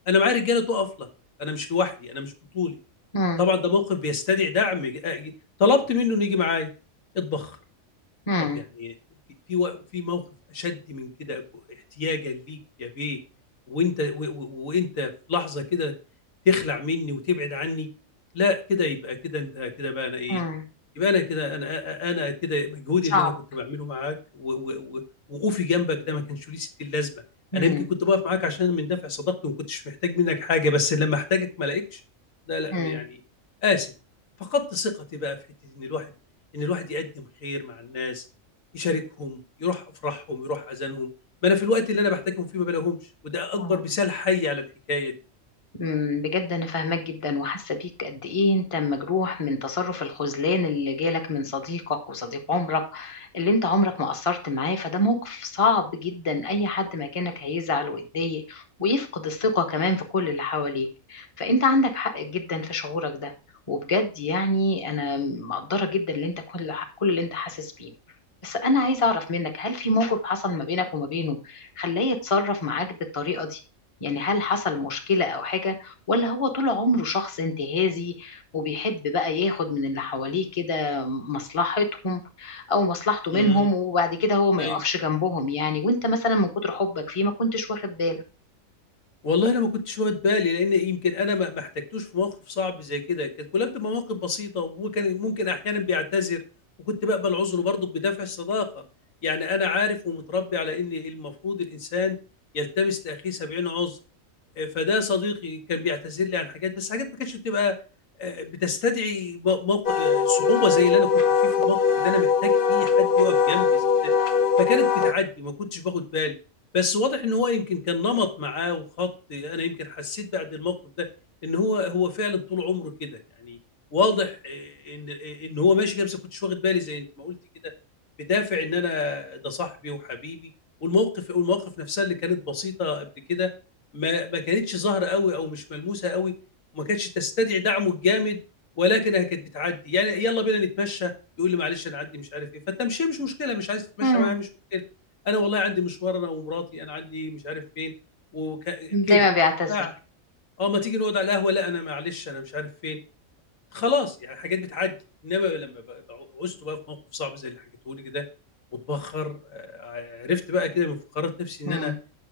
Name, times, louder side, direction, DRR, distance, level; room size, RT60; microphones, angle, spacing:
voice 1, 0.1-1.1 1.4-2.8 3.4-5.3 5.6-6.7 7.1-7.6 8.8-8.9 9.5-10.2 10.5-11.4 12.0-13.2 13.7-15.9 16.4-17.9 18.3-20.4 21.0-25.0 25.3-27.1 27.5-32.0 32.5-33.1 33.6-33.9 34.4-35.4 35.6-36.1 36.5-38.3 38.7-41.1 41.4-43.0 43.2-45.1 83.3-83.7 84.6-84.8 89.2-96.4 96.9-98.8 99.2-102.2 102.5-104.0 104.6-107.8 108.2-111.1 111.4-114.1 114.6-116.3 116.7-121.1 121.4-123.6 123.9-127.3 127.6-127.7 128.2-130.5 130.8-133.5 133.9-136.3 136.7-138.4 138.8-144.4 144.7-144.8 145.2-147.9 148.3-149.3 149.7-149.9 150.6-153.0 153.7-154.9 155.2-158.2 158.9-161.9, left 4 dB, 75° left, 6 dB, 1.5 m, -26 dB
voice 2, 8.3-8.6 20.3-20.6 23.1-23.3 27.5-27.8 32.7-33.0 43.6-43.8 45.7-63.3 63.7-67.9 68.4-73.6 74.0-88.2 144.0-144.3 148.9-149.9 161.7-162.0, left 2 dB, 25° left, 5 dB, 1.1 m, -25 dB
Wind instrument woodwind instrument, 109.9-115.1, left 6 dB, 50° left, 0.8 m, -21 dB
8.3 x 6.1 x 4.7 m, 0.34 s
omnidirectional pair, 1.4 m